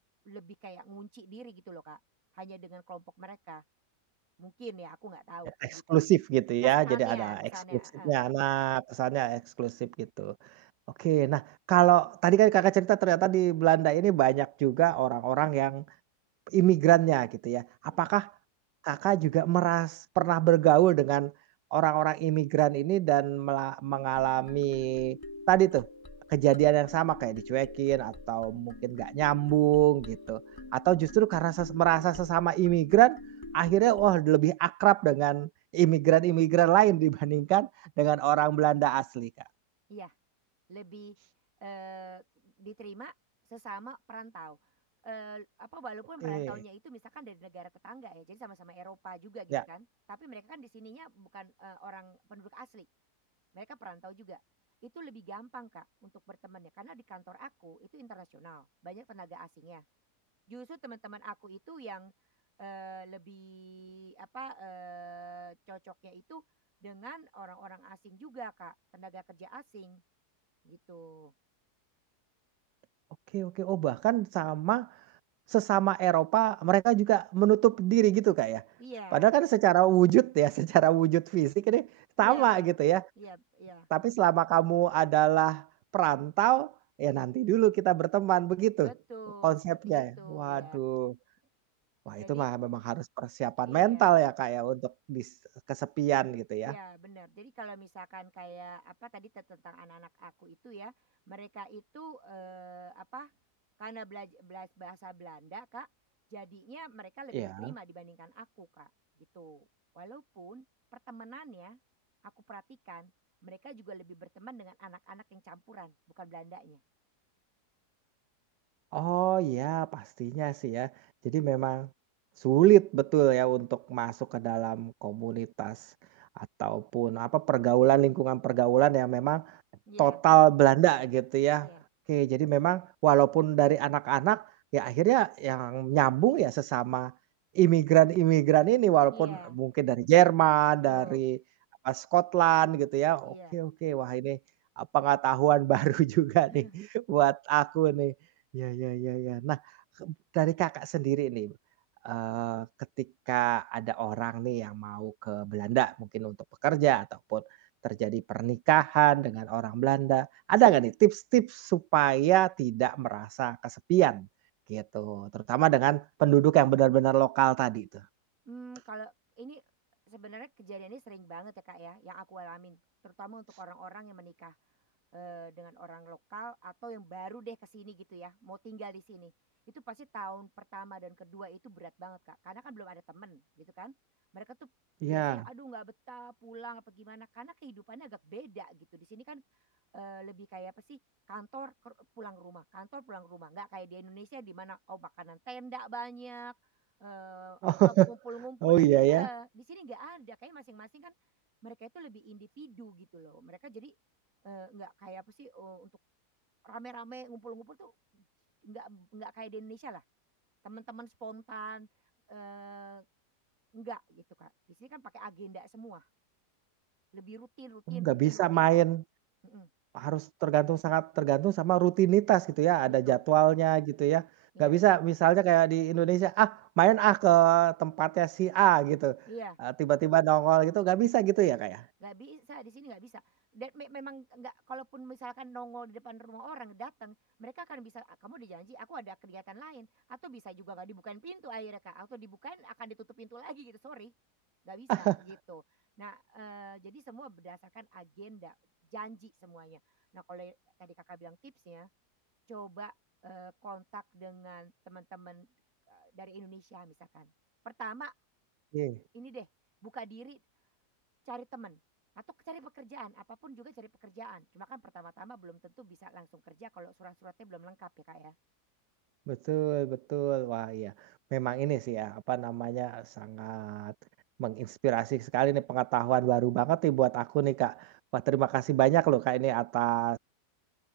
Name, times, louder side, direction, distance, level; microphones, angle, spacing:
voice 1, 0.2-2.0 2.3-3.6 4.4-6.0 6.6-8.1 17.9-18.1 39.9-40.1 40.7-41.2 41.6-43.1 43.4-44.6 45.0-52.9 53.5-54.4 54.8-59.8 60.5-62.1 62.6-66.4 66.8-70.0 70.6-71.3 78.8-79.4 82.2-82.7 83.2-83.9 88.8-89.5 89.9-90.8 92.2-92.5 93.6-94.1 96.6-103.3 103.8-105.9 106.3-108.9 109.3-109.7 109.9-110.6 110.9-111.8 112.2-113.1 113.4-116.8 129.9-130.2 131.6-131.8 139.1-139.6 140.9-141.2 143.3-143.6 146.5-146.8 168.5-169.6 170.1-174.6 175.1-179.3 179.7-183.9 184.3-184.7 185.0-189.7 189.9-191.0 191.3-196.6 197.0-197.6 197.8-201.1 201.6-203.9 204.4-205.9 206.6-208.2 208.6-210.0 210.6-211.9 212.3-213.0 213.7-216.1 217.1-218.7 219.4-219.7 222.8-223.2 224.5-224.7 229.3-229.6 232.0-244.1 244.6-248.5 248.9-251.9 252.5-252.9 253.2-255.5 255.9-257.3 257.6-258.1 259.1-259.5 259.8-260.4 261.2-261.8 262.2-268.3, right 4 dB, 50° right, 3.0 m, -46 dB
voice 2, 5.7-7.4 8.1-10.3 11.0-15.8 16.5-18.3 18.8-21.3 21.7-25.2 25.5-25.9 26.3-30.4 30.7-33.2 33.5-39.3 46.2-46.5 49.5-49.6 73.3-74.9 75.5-78.6 79.1-81.9 82.2-83.1 83.9-85.6 85.9-86.7 87.0-88.9 89.4-91.1 92.1-95.4 95.7-96.7 107.3-107.5 118.9-120.9 121.2-121.9 122.4-125.9 126.4-129.6 130.0-131.7 132.1-137.1 137.6-141.4 141.8-144.4 144.8-148.1 148.5-149.6 150.0-151.5 152.0-152.7 153.0-156.4 156.6-157.4 157.8-164.3 164.7-167.9 185.0-185.4 197.6-198.1 198.6-199.3 217.9-219.0 219.9-224.3 224.6-229.2 229.6-231.8 244.9-245.2 258.7-259.0 269.3-270.9 271.3-273.9 274.4-280.2, right 16 dB, 90° right, 1.3 m, -25 dB
sound 1, 23.9-34.2, left 2 dB, 15° left, 1.3 m, -45 dB
omnidirectional pair, 1.8 m